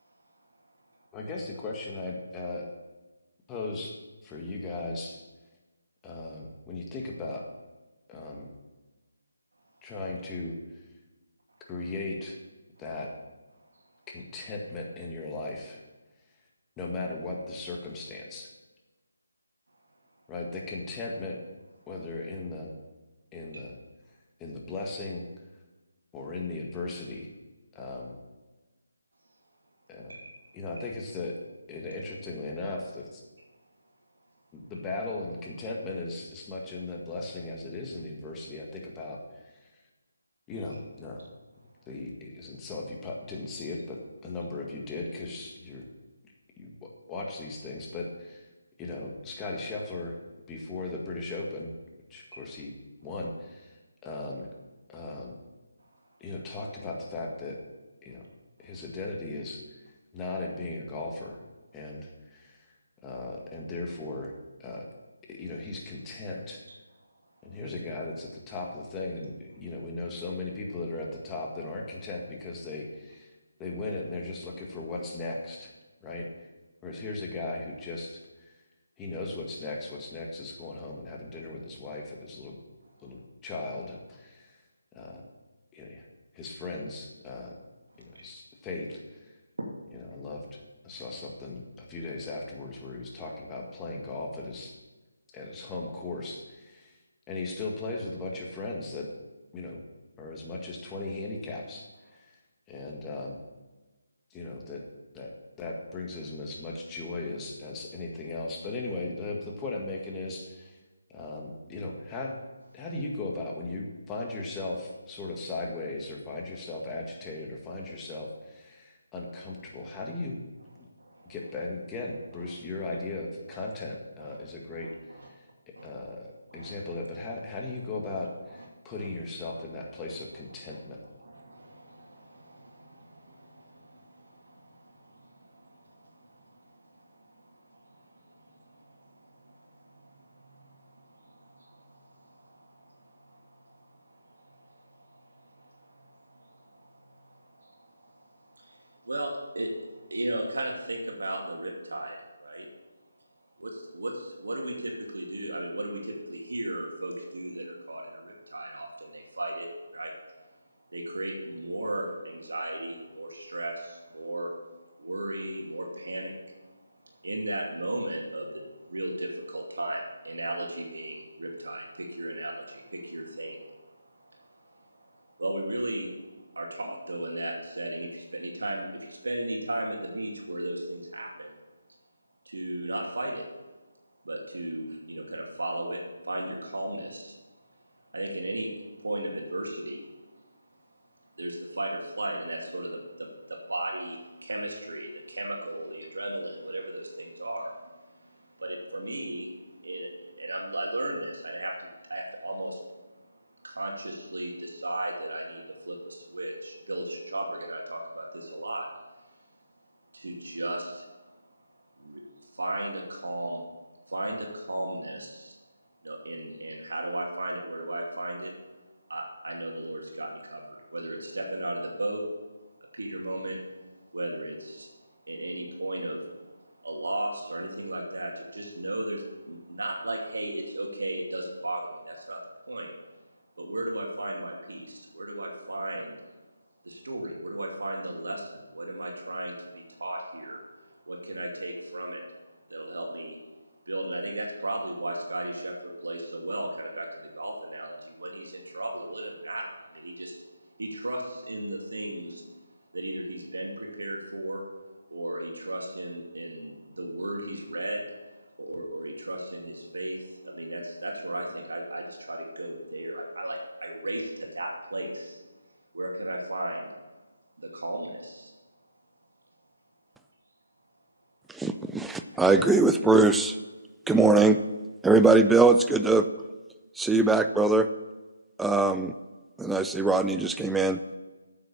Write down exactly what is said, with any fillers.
I guess the question I'd uh, pose for you guys, uh, when you think about um, trying to create that contentment in your life, no matter what the circumstance, right? The contentment, whether in the in the in the blessing or in the adversity, um, uh, you know, I think it's the it, interestingly enough that the battle and contentment is as much in the blessing as it is in the adversity. I think about, you know, no, the and some of you didn't see it, but a number of you did because you're. You watch these things, but you know, Scottie Scheffler before the British Open, which of course he won, um, um, you know, talked about the fact that, you know, his identity is not in being a golfer, and uh, and therefore, uh, you know, he's content. And here's a guy that's at the top of the thing, and you know, we know so many people that are at the top that aren't content because they they win it and they're just looking for what's next, right? Whereas here's a guy who just, he knows what's next. What's next is going home and having dinner with his wife and his little little child, and uh, you know, his friends, uh, you know, his faith. You know, I loved. I saw something a few days afterwards where he was talking about playing golf at his at his home course, and he still plays with a bunch of friends that, you know, are as much as twenty handicaps, and um, you know that that. That brings him as much joy as, as anything else. But anyway, the, the point I'm making is, um, you know, how how do you go about when you find yourself sort of sideways, or find yourself agitated, or find yourself uncomfortable? How do you get back? Again, Bruce, your idea of content uh, is a great uh, example of that. But how how do you go about putting yourself in that place of contentment? Well, it you know, kind of think about the riptide, right? What's what's what do we typically do? I mean, what do we typically hear folks do that are caught in a riptide? Often they fight it, right? They create more anxiety, more stress, more worry, more panic in that moment of the real difficult time. Analogy being riptide. Pick your analogy. Pick your thing. Well, we really are taught, though, in that setting, if you spend any time, if you spend any time at the beach where those things happen, to not fight it, but to, you know, kind of follow it, find your calmness. I think at any point of adversity, there's the fight or flight, and that's sort of the, the, the body chemistry, the chemical, the adrenaline, whatever those things are. But it, for me, it, and I'm, I learned this, I have to, I have to almost consciously decide that I need to flip a switch. Bill Schauberg and I talk about this a lot, to just find a calm, find a calmness. You know, in, in how do I find it? Where do I find it? I, I know the Lord's got me covered. Whether it's stepping out of the boat, a Peter moment, whether it's in any point of a loss or anything like that, to just know there's not like, hey, it's okay, it doesn't bother me. That's not the point. But where do I find my peace? Where do I find the story? Where do I find the lesson? What am I trying to be taught here? What can I take from it that'll help me build? And I think that's probably why Scottie Scheffler plays so well, kind of back to the golf analogy. When he's in trouble, it doesn't matter. And he just, he trusts in the things that either he's been prepared for, or he trusts in, in the word he's read, Or, or he trusts in his faith. I mean, that's that's where I think I, I just try to go there. I, I like I race to that place. Where can I find the calmness? I agree with Bruce. Good morning, everybody. Bill, it's good to see you back, brother. Um, and I see Rodney just came in.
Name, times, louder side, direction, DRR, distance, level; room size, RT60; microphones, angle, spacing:
voice 1, 1.1-2.7 3.5-5.2 6.0-7.4 8.1-8.5 9.8-10.5 11.7-12.4 12.8-13.1 14.1-15.8 16.8-18.5 20.3-21.4 21.9-22.7 23.3-23.8 24.4-25.3 26.1-27.3 27.7-28.2 29.9-30.1 30.5-31.4 31.7-33.2 34.5-39.2 40.5-41.3 41.9-45.9 46.6-48.5 48.8-50.2 50.5-51.7 52.1-52.7 53.0-53.8 54.0-54.5 54.9-55.4 56.2-57.6 58.0-58.2 58.6-59.6 60.1-61.4 61.7-62.7 63.0-64.3 64.6-64.9 65.3-66.6 67.4-73.3 73.6-75.7 76.0-76.3 76.8-78.5 79.0-82.6 83.0-84.6 84.9-85.2 85.7-86.0 86.3-87.5 88.0-89.3 89.9-94.8 95.3-96.9 97.3-99.1 99.5-99.8 100.2-101.9 102.1-102.3 102.7-103.4 104.3-104.8 105.1-110.8 111.1-112.3 112.7-120.4 120.8-120.9 121.2-124.9 125.2-125.4 125.8-131.0, left 2 dB, 15° left, -1 dB, 1.8 m, -37 dB
voice 2, 121.0-121.3 123.6-123.7 124.2-124.4 124.8-125.3 125.8-125.9 126.5-126.7 128.5-128.7 128.9-129.0 129.5-129.6 131.2-152.7 153.6-160.1 160.9-164.5 165.0-166.4 167.2-176.1 176.5-181.6 182.4-183.4 184.2-187.3 188.1-188.7 189.0-190.0 191.4-202.8 203.6-208.9 210.1-211.1 212.0-213.6 214.1-215.6 216.0-218.5 219.1-222.2 222.9-223.6 224.1-224.9 225.3-226.4 226.8-232.4 232.7-232.9 233.6-236.2 236.8-240.6 241.1-242.2 242.7-243.4 243.9-250.4 250.8-252.4 252.9-254.6 255.1-258.1 258.6-265.4 265.9-266.9 267.6-268.5, right 1 dB, 75° right, 0 dB, 2.6 m, -36 dB
voice 3, 271.5-273.5 274.1-274.6 275.0-276.3 277.0-277.9 278.6-279.1 279.6-281.0, right 3 dB, 5° right, 9 dB, 0.4 m, -21 dB
9.7 x 7.6 x 7.4 m, 1.2 s
figure-of-eight pair, 155°, 0 cm